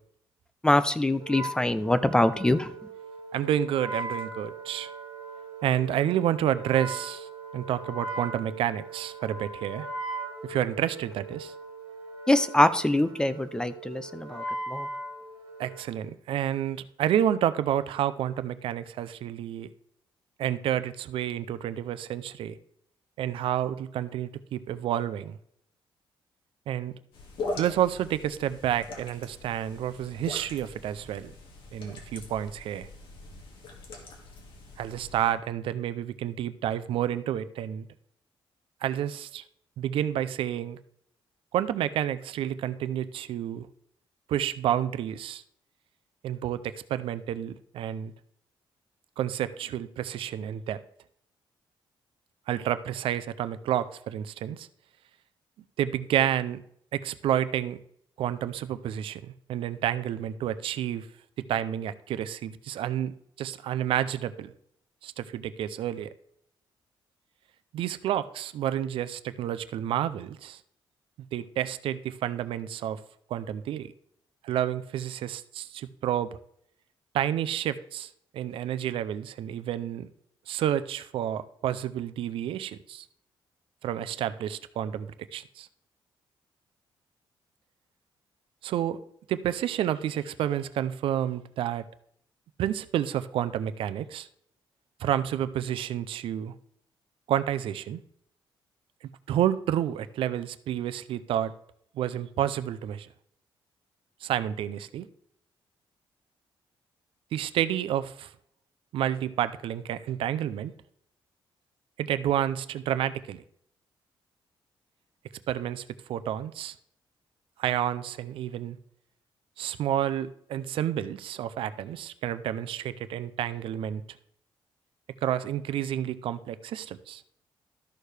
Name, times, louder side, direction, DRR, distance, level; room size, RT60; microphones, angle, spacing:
voice 1, 0.6-2.7 12.3-14.9, left 1 dB, 10° left, 13 dB, 0.4 m, -24 dB
Wind instrument woodwind instrument, 1.2-15.9, right 2 dB, 60° right, 1.8 m, -39 dB
voice 2, 3.3-4.9 5.6-7.3 7.5-9.9 10.4-11.5 15.6-19.7 20.4-22.6 23.2-25.4 26.7-26.9 27.6-31.3 31.7-32.9 34.8-37.9 38.8-39.4 39.8-40.8 41.5-43.7 44.3-45.4 46.2-48.1 49.2-50.8 52.5-54.7 55.8-56.6 56.9-57.8 58.2-61.1 61.4-64.5 65.0-66.1 67.7-70.6 71.3-73.0 73.3-73.9 74.4-76.4 77.1-80.1 80.5-83.1 83.8-85.7 88.6-89.0 89.3-91.8 92.6-94.3 95.0-96.5 97.3-98.0 99.3-101.5 101.9-103.1 104.2-105.1 107.3-108.3 108.9-110.7 112.0-113.4 115.5-116.7 117.6-118.8 119.6-124.0 125.2-127.2, right 11 dB, 80° right, 13 dB, 0.5 m, -30 dB
sound 1, 27.1-35.3, left 2 dB, 70° left, 2.1 m, -41 dB
13.0 x 6.4 x 3.3 m, 0.70 s
cardioid pair, 140°, 9 cm